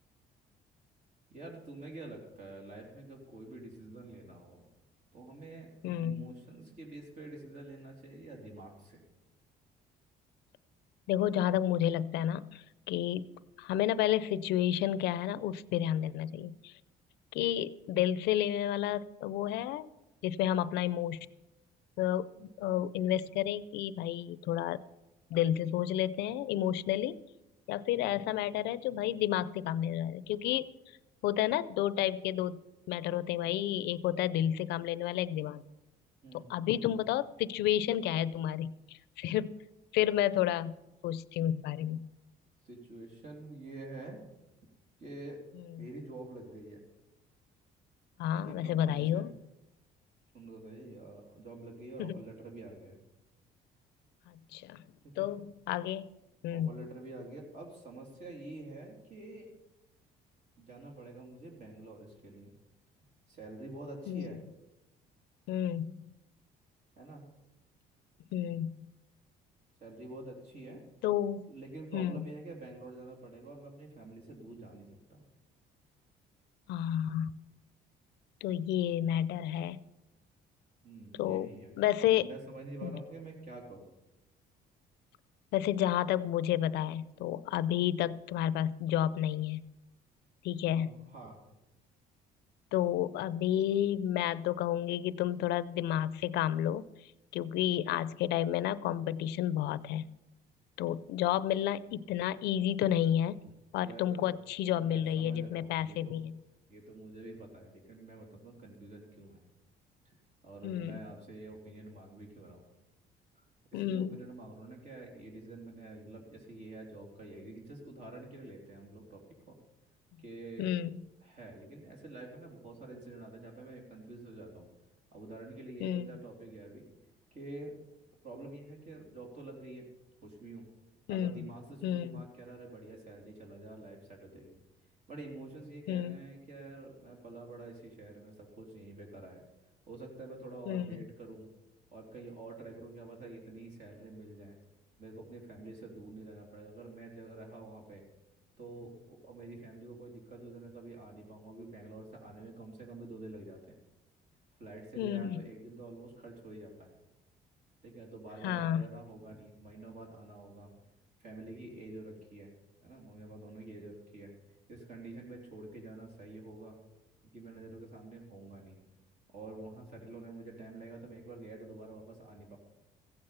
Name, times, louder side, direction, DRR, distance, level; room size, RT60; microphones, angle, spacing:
voice 1, 1.3-4.7 5.1-9.0 28.0-28.2 36.2-36.5 36.8-37.1 42.6-44.2 45.0-45.4 45.8-46.8 48.3-49.3 50.3-53.0 55.0-55.3 56.5-59.5 60.6-62.5 63.3-64.4 67.0-67.2 69.8-70.8 71.5-75.2 80.8-81.7 82.1-83.9 90.7-91.4 103.8-104.3 104.8-106.2 106.7-109.4 110.0-110.2 110.4-112.6 113.3-113.5 113.7-119.5 120.2-120.7 121.2-124.7 125.1-126.9 127.3-127.7 128.2-129.9 130.2-130.7 131.1-134.6 135.1-139.4 139.9-141.5 141.9-144.5 145.0-148.0 148.6-153.8 154.6-156.9 157.8-160.7 161.2-162.5 162.8-164.3 164.7-166.8 167.3-168.8 169.3-172.6, right 2 dB, 45° right, 0 dB, 3.1 m, -48 dB
voice 2, 5.8-6.3 11.1-13.2 13.6-16.7 17.3-19.9 20.2-21.2 22.0-24.8 25.3-27.2 27.7-30.7 31.2-32.6 32.9-35.6 36.3-39.6 39.9-40.8 41.0-42.1 45.8-45.9 48.2-49.3 52.0-52.2 54.5-54.8 55.2-56.1 56.4-56.7 64.1-64.3 65.5-66.1 68.3-68.7 71.0-71.5 71.9-72.3 76.7-77.4 78.4-79.8 81.2-81.5 81.8-82.3 82.8-83.0 85.5-89.6 90.4-90.9 92.7-96.9 97.3-100.1 100.8-103.4 103.7-106.4 110.6-111.0 113.7-114.1 120.6-121.0 125.8-126.1 131.1-131.5 131.8-132.2 135.9-136.2 140.7-141.0 155.0-155.4 158.4-158.9, left 11 dB, 80° left, 17 dB, 0.6 m, -31 dB
15.5 x 8.8 x 5.7 m, 0.96 s
cardioid pair, 110°, 17 cm